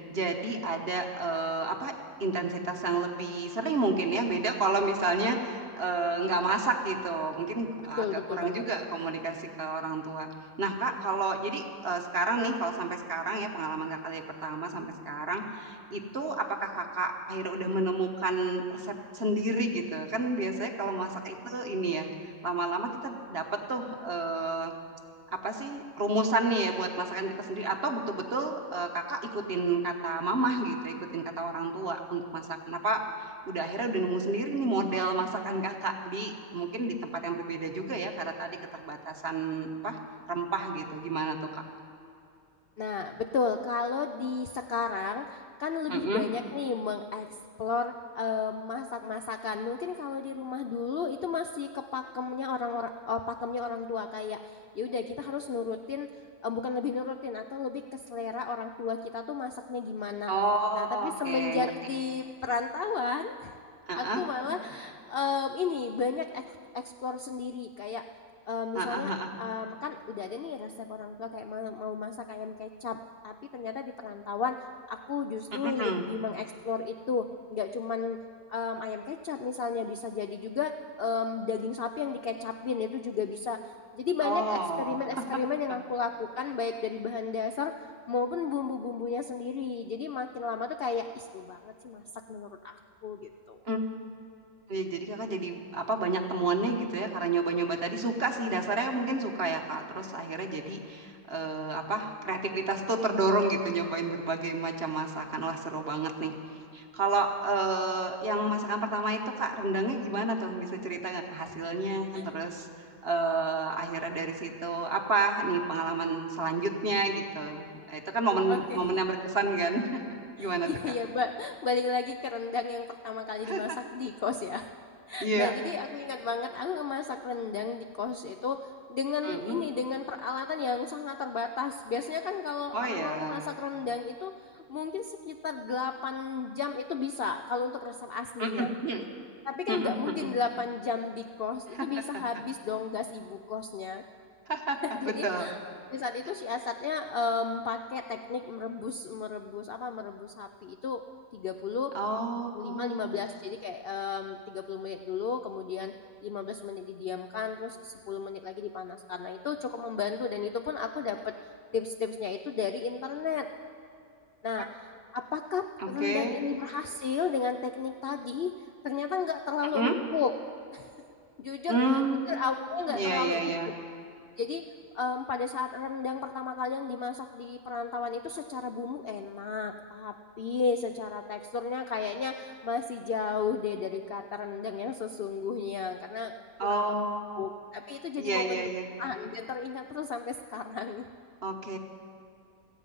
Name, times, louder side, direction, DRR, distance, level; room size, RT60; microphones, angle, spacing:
voice 1, 0.0-1.9 2.2-10.3 10.6-24.7 25.4-40.0 40.3-41.6 45.9-46.2 60.3-61.7 63.9-64.2 68.7-69.3 75.6-76.1 84.2-85.2 93.6-93.8 94.7-106.3 106.7-112.7 113.0-120.0 120.4-120.7 123.4-123.8 125.2-125.5 129.2-129.6 132.7-133.5 138.4-139.0 139.7-140.3 141.8-141.9 144.5-144.8 145.0-145.5 151.9-153.2 165.8-166.4 169.7-169.9 171.7-172.2 172.9-173.7 186.6-187.2 188.2-188.9 191.4-191.8, right 2 dB, 45° right, 4 dB, 1.2 m, -30 dB
voice 2, 7.8-8.7 42.8-47.3 47.6-56.1 56.4-60.3 60.7-63.5 63.9-66.4 66.7-68.1 68.5-78.2 78.5-83.6 83.9-93.6 112.1-112.2 118.5-118.8 120.4-124.7 125.1-138.7 139.4-144.0 144.8-145.6 145.9-151.0 151.3-152.0 152.5-155.9 156.2-163.5 164.4-168.5 168.8-170.3 170.7-170.8 171.4-171.8 172.3-173.8 174.4-186.4 186.7-187.1 187.4-188.7 189.0-191.1, left 5 dB, 65° left, 7 dB, 0.6 m, -33 dB
17.0 x 14.5 x 5.4 m, 2.5 s
omnidirectional pair, 1.5 m